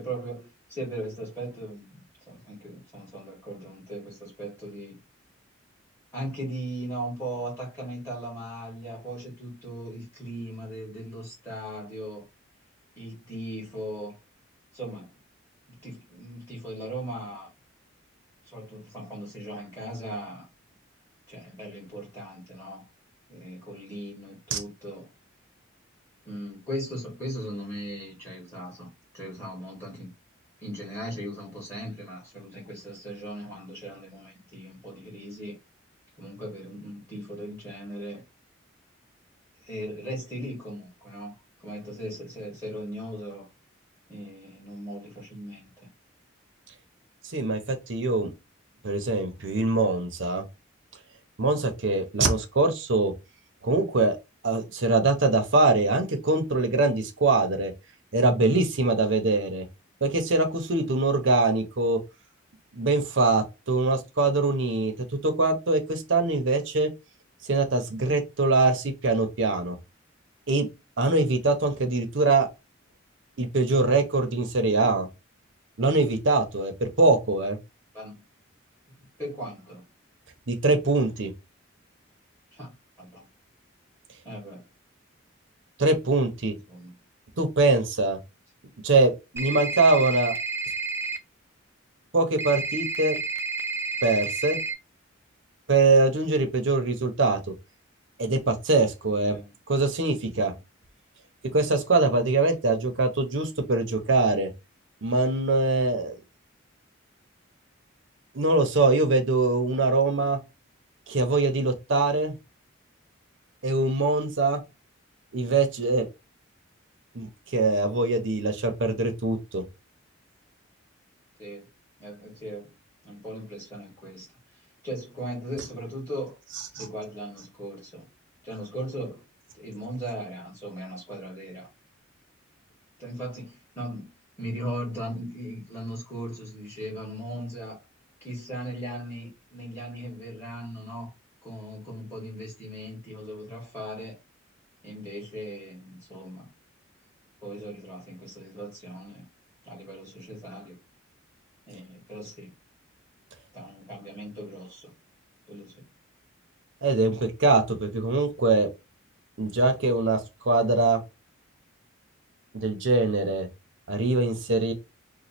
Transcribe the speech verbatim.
Proprio sì, è vero, questo aspetto, insomma, anche, insomma, sono d'accordo con te, questo aspetto di anche di no, un po' attaccamento alla maglia, poi c'è tutto il clima de- dello stadio, il tifo, insomma, il tif- il tifo della Roma, soprattutto insomma, quando si gioca in casa, cioè è bello importante, no? Eh, con l'inno e tutto. Mm, questo, so- questo secondo me ci hai usato, ci hai usato molto anche in, in generale, ci aiuta un po' sempre, ma soprattutto in questa stagione quando c'erano dei momenti un po' di crisi, comunque per un, un tifo del genere e resti lì comunque, no? Come hai detto te, se- se- sei rognoso e non molli facilmente. Sì, ma infatti io, per esempio, il Monza, Monza che l'anno scorso comunque eh, si era data da fare anche contro le grandi squadre, era bellissima da vedere, perché si era costruito un organico ben fatto, una squadra unita, tutto quanto, e quest'anno invece si è andata a sgretolarsi piano piano e hanno evitato anche addirittura il peggior record in Serie A. L'hanno evitato, eh, per poco, eh, Ma per quanto? di tre punti. Ah, vabbè. Eh beh, Tre punti. insomma. Tu pensa, cioè, mi mancavano poche partite perse per raggiungere il peggior risultato. Ed è pazzesco, eh. Sì. Cosa significa? Che questa squadra praticamente ha giocato giusto per giocare, ma n- eh, non lo so, io vedo una Roma che ha voglia di lottare e un Monza invece che ha voglia di lasciar perdere tutto. Sì, eh, eh, sì, è un po' l'impressione è questa. Cioè, su- come hai detto te, soprattutto se guardi l'anno scorso. Cioè, l'anno scorso il Monza era, insomma, è una squadra vera. Cioè, infatti, no, mi ricordo an- i- l'anno scorso si diceva il Monza, chissà negli anni, negli anni che verranno, no? Con, con un po' di investimenti cosa potrà fare, e invece, insomma, poi sono ritrovati in questa situazione a livello societario. Eh, però sì, è un cambiamento grosso, quello sì. Ed è un peccato perché comunque già che una squadra del genere arriva in Serie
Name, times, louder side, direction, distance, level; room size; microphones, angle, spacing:
voice 1, 0.0-5.0 6.1-12.2 13.0-14.2 14.7-15.1 15.7-17.5 18.4-20.5 21.3-22.9 23.3-25.1 26.2-28.9 29.1-30.1 30.6-35.6 36.2-38.2 39.6-43.5 44.1-45.9 77.9-78.2 79.0-79.9 82.5-83.2 84.2-84.7 86.4-86.9 99.3-99.5 100.4-100.6 121.4-121.7 122.0-122.7 123.0-124.2 124.8-126.4 126.7-128.1 128.4-129.2 129.5-131.7 133.0-137.8 138.2-141.1 141.4-144.2 144.8-146.5 147.4-149.3 149.6-150.8 151.7-152.5 153.5-154.9 155.5-155.8, right 1 dB, 10° left, 1.5 m, -38 dB
voice 2, 47.3-48.3 48.8-50.4 51.4-53.1 53.6-54.2 54.4-57.7 58.1-59.6 60.0-62.0 62.7-64.9 65.2-66.9 67.5-69.8 70.5-70.7 71.0-72.5 73.4-75.1 75.8-77.6 80.5-81.3 85.8-86.5 87.4-88.2 88.8-90.3 92.1-93.2 94.0-94.6 95.7-97.4 98.2-99.4 99.7-100.5 101.5-104.5 105.0-106.2 108.3-110.4 111.1-112.3 113.6-114.6 115.3-116.1 117.1-119.6 126.8-126.9 156.8-158.7 159.4-160.2 160.5-161.0 162.5-163.5 163.9-164.7, right 3 dB, 65° right, 0.8 m, -23 dB
sound 1, 89.4-91.2 92.4-94.7, right 4 dB, 10° right, 0.3 m, -30 dB
3.1 x 2.3 x 4.2 m
head